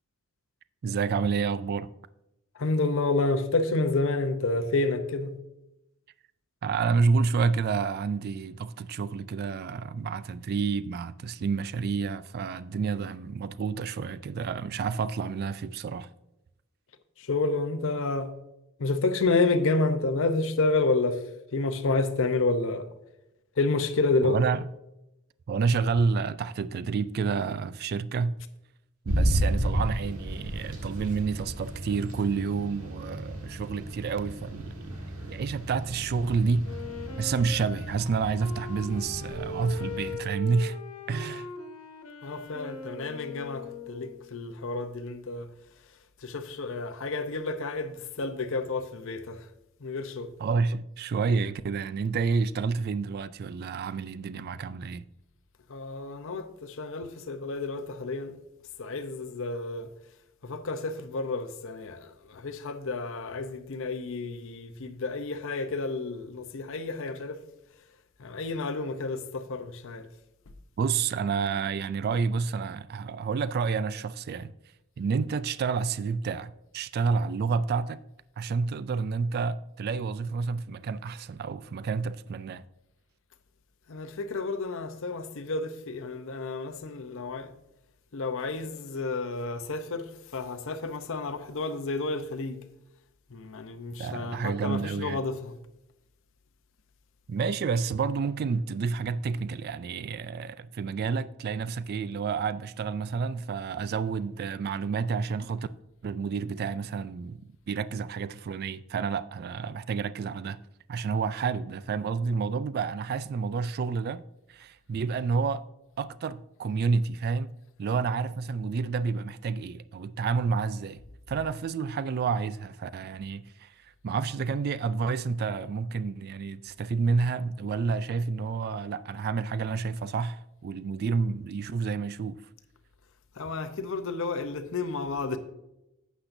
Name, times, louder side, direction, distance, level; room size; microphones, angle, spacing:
voice 1, 0.8-1.9 6.6-16.1 24.2-24.6 25.5-28.3 29.1-35.0 35.3-36.7 37.2-40.8 41.1-41.5 50.4-55.0 70.8-74.5 75.0-78.0 78.4-82.6 94.0-95.2 97.3-105.7 106.0-110.6 110.9-114.2 114.5-115.6 116.0-117.5 117.8-121.0 121.3-132.4, right 5 dB, 45° right, 0.3 m, -29 dB
voice 2, 2.5-5.4 17.2-18.3 18.8-22.9 23.6-24.4 42.2-45.5 46.2-49.5 49.8-50.3 55.7-58.4 58.8-59.9 60.4-67.4 68.2-70.1 83.9-87.5 88.1-92.6 93.3-95.6 133.3-135.4, left 3 dB, 60° left, 0.7 m, -30 dB
silent street ambience handling noises, 29.1-40.1, equal, 70° right, 1.6 m, -33 dB
Wind instrument woodwind instrument, 36.6-44.3, left 2 dB, 80° left, 1.3 m, -40 dB
11.5 x 8.2 x 2.6 m
head